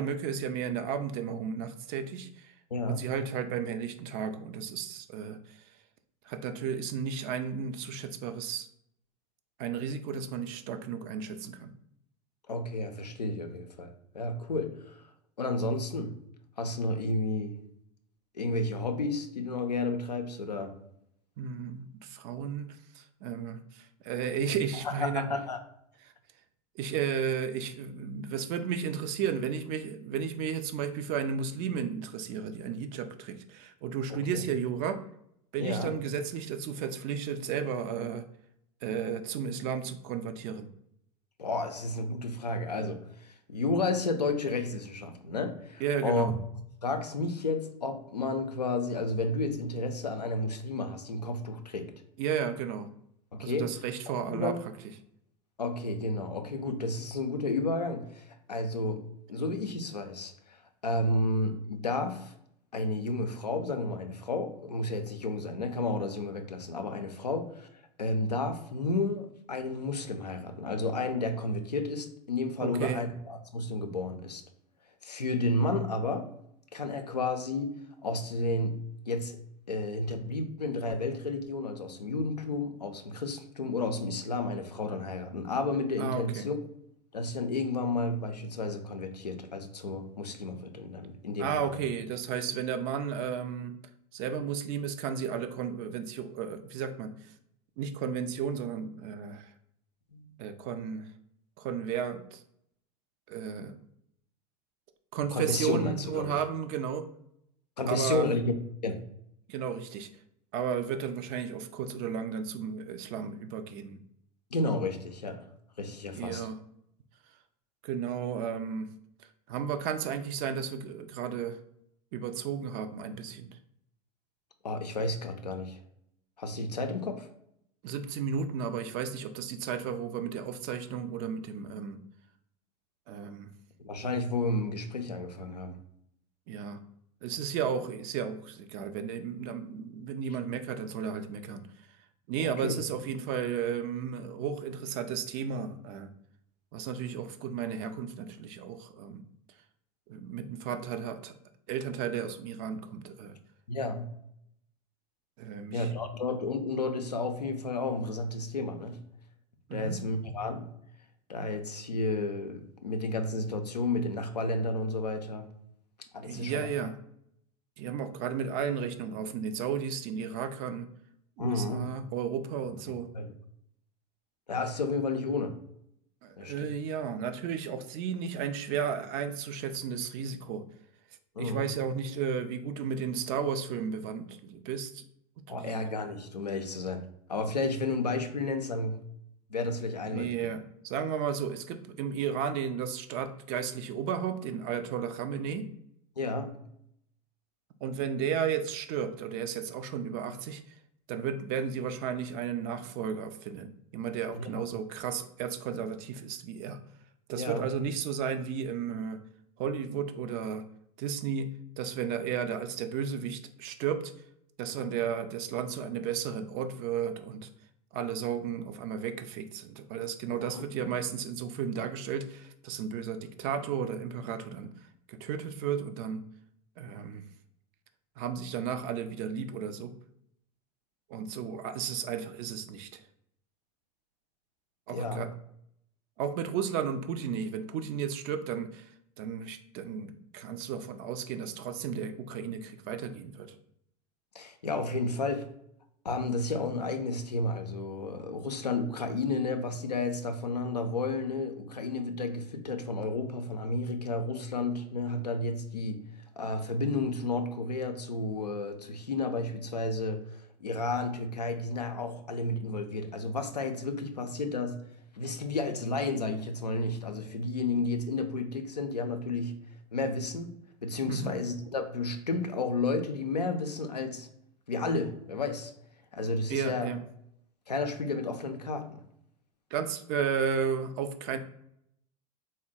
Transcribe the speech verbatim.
Mücke ist ja mehr in der Abenddämmerung nachts tätig ja. und sie halt halt beim helllichten Tag. Und das ist, äh, hat natürlich, ist nicht ein zu schätzbares, ein Risiko, das man nicht stark genug einschätzen kann. Okay, ja, verstehe ich auf jeden Fall. Ja, cool. Und ansonsten, hast du noch irgendwie irgendwelche Hobbys, die du noch gerne betreibst, oder? Hm, Frauen, ähm, äh, ich, ich meine, ich, äh, ich, was würde mich interessieren, wenn ich mich, wenn ich mich jetzt zum Beispiel für eine Muslimin interessiere, die einen Hijab trägt, und du studierst Okay. hier Jura, bin ich dann Ja. gesetzlich dazu verpflichtet, selber äh, äh, zum Islam zu konvertieren? Boah, das ist eine gute Frage. Also, Jura ist ja deutsche Rechtswissenschaften, ne? Ja, Und genau. du fragst mich jetzt, ob man quasi, also wenn du jetzt Interesse an einer Muslima hast, die ein Kopftuch trägt, Ja, ja, genau. Also okay? das Recht vor Ob du Allah dann praktisch. Okay, genau. Okay, gut, das ist ein guter Übergang. Also, so wie ich es weiß, ähm, darf eine junge Frau, sagen wir mal eine Frau, muss ja jetzt nicht jung sein, ne? Kann man auch das Junge weglassen, aber eine Frau ähm, darf nur einen Muslim heiraten, also einen, der konvertiert ist, in dem Fall oder Okay. einen, der als Muslim geboren ist. Für den Mann aber kann er quasi aus den jetzt äh, hinterbliebenen drei Weltreligionen, also aus dem Judentum, aus dem Christentum oder aus dem Islam, eine Frau dann heiraten. Aber mit der Ah, okay. Intention, dass sie dann irgendwann mal beispielsweise konvertiert, also zur Muslima wird in, dem- in dem Ah, Fall. okay. Das heißt, wenn der Mann ähm, selber Muslim ist, kann sie alle Konvention, äh, wie sagt man, nicht Konvention, sondern äh, äh, Kon, Konvert, äh, Konfession meinst du, Konfession glaube ich. haben, genau. Konfession, Aber Religion. Ja. genau richtig. Aber wird dann wahrscheinlich auf kurz oder lang dann zum Islam übergehen. Genau, richtig, ja. Richtig erfasst. Ja, genau. Ähm, haben wir, kann es eigentlich sein, dass wir g- gerade überzogen haben ein bisschen? Ah, ich weiß gerade gar nicht. Hast du die Zeit im Kopf? siebzehn Minuten, aber ich weiß nicht, ob das die Zeit war, wo wir mit der Aufzeichnung oder mit dem, ähm, ähm, Wahrscheinlich, wo wir im Gespräch angefangen haben. ja, es ist ja auch, ist ja auch egal. Wenn, dem- dann- wenn jemand meckert, dann soll er halt meckern. Nee, aber es Okay. ist auf jeden Fall ähm, hochinteressantes Thema, äh, was natürlich auch aufgrund meiner Herkunft natürlich auch ähm, mit einem Vater hat, Elternteil, der aus dem Iran kommt, äh, Ja. äh, Ja, mich, dort, dort unten dort ist da auf jeden Fall auch ein brisantes Thema, ne? Da jetzt mhm. im Iran, da jetzt hier mit den ganzen Situationen, mit den Nachbarländern und so weiter. Alles ist schon Ja, ja. Die haben auch gerade mit allen Rechnungen offen. Den Saudis, den Irakern, Mhm. U S A, Europa und so. Da ist es auf jeden Fall nicht ohne. Das stimmt. Äh, ja, natürlich auch sie nicht ein schwer einzuschätzendes Risiko. Ich Mhm. weiß ja auch nicht, äh, wie gut du mit den Star Wars-Filmen bewandt bist. Oh, eher gar nicht, um ehrlich zu sein. Aber vielleicht, wenn du ein Beispiel nennst, dann wäre das vielleicht einleuchtend. Nee, sagen wir mal so, es gibt im Iran den, das staatsgeistliche Oberhaupt, den Ayatollah Khamenei. Ja. Und wenn der jetzt stirbt, und er ist jetzt auch schon über achtzig, dann wird, werden sie wahrscheinlich einen Nachfolger finden. Jemand, der auch Ja. genauso krass erzkonservativ ist wie er. Das wird Ja. also nicht so sein wie im äh, Hollywood oder Disney, dass wenn er eher da als der Bösewicht stirbt, dass dann der, das Land zu einem besseren Ort wird und alle Sorgen auf einmal weggefegt sind. Weil das genau das wird ja meistens in so Filmen dargestellt, dass ein böser Diktator oder Imperator dann getötet wird und dann ähm, haben sich danach alle wieder lieb oder so. Und so ist es einfach, ist es nicht. Auch, Ja. gra- auch mit Russland und Putin nicht. Wenn Putin jetzt stirbt, dann, dann, dann kannst du davon ausgehen, dass trotzdem der Ukraine-Krieg weitergehen wird. Ja, auf jeden Fall. Ähm, das ist ja auch ein eigenes Thema. Also äh, Russland, Ukraine, ne, was die da jetzt da voneinander wollen. Ne? Ukraine wird da gefüttert von Europa, von Amerika. Russland, ne, hat dann jetzt die äh, Verbindungen zu Nordkorea, zu, äh, zu China beispielsweise, Iran, Türkei, die sind da auch alle mit involviert. Also was da jetzt wirklich passiert, das wissen wir als Laien, sage ich jetzt mal nicht. Also für diejenigen, die jetzt in der Politik sind, die haben natürlich mehr Wissen, Mhm. beziehungsweise sind da bestimmt auch Leute, die mehr wissen als wir alle, wer weiß. Also das ist Ja, ja, ja. keiner spielt ja mit offenen Karten. Ganz äh, auf kein,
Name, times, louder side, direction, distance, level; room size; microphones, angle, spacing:
voice 1, 0.0-2.5 2.9-5.7 6.3-8.7 9.6-11.7 21.4-25.3 26.8-35.0 35.5-38.3 38.8-40.7 45.8-46.3 52.2-52.9 53.4-54.5 72.6-73.0 86.0-86.5 91.4-93.7 94.1-97.1 97.8-99.5 100.4-101.1 101.6-102.4 103.3-103.8 105.1-107.0 107.9-108.3 109.5-110.1 110.5-114.0 116.1-116.6 117.8-118.9 119.5-121.6 122.1-123.6 127.8-132.0 133.1-133.5 136.5-136.8 137.2-141.6 142.3-146.1 146.7-149.2 150.1-151.3 151.7-153.4 155.4-155.9 159.7-160.0 166.2-167.0 167.8-170.9 171.4-173.1 176.2-180.6 181.4-185.0 185.5-185.9 190.1-195.6 197.8-200.6 201.1-206.8 207.3-209.2 209.6-210.6 211.0-211.5 211.8-214.1 214.6-217.5 217.9-224.7 225.1-226.2 226.8-227.2 228.2-229.9 231.1-233.0 234.9-235.3 236.2-238.9 239.2-243.6 271.1-271.3 276.5-277.0 279.7-281.4, right 7 dB, 45° right, 0.4 m, -33 dB
voice 2, 2.7-3.1 12.5-15.0 15.4-16.1 16.6-17.6 18.3-20.7 24.4-24.5 24.8-25.6 34.1-34.4 35.6-36.0 41.4-46.3 46.8-51.9 53.3-53.7 54.1-54.6 55.6-59.0 59.3-60.6 60.8-62.3 62.7-67.7 68.0-74.4 75.0-76.3 76.7-77.8 78.0-79.4 79.7-86.6 87.1-91.8 100.1-100.4 105.3-106.4 107.8-108.5 108.8-109.0 114.5-115.5 115.8-116.5 124.6-125.8 126.4-127.3 133.8-135.7 142.4-142.8 153.7-154.1 155.7-159.0 159.7-160.7 161.3-165.5 166.1-166.7 171.4-171.9 173.1-173.3 174.5-175.6 176.4-176.7 181.4-181.7 185.5-189.0 189.5-190.5 196.2-196.6 204.3-204.6 207.4-207.7 220.3-220.6 234.9-235.3 244.3-245.5 246.0-256.0 256.4-264.8 265.2-269.6 269.9-274.3 274.7-275.7 276.1-276.9 277.7-279.0, left 2 dB, 90° left, 0.4 m, -32 dB
3.8 x 2.1 x 3.5 m
figure-of-eight pair, 80°, 20 cm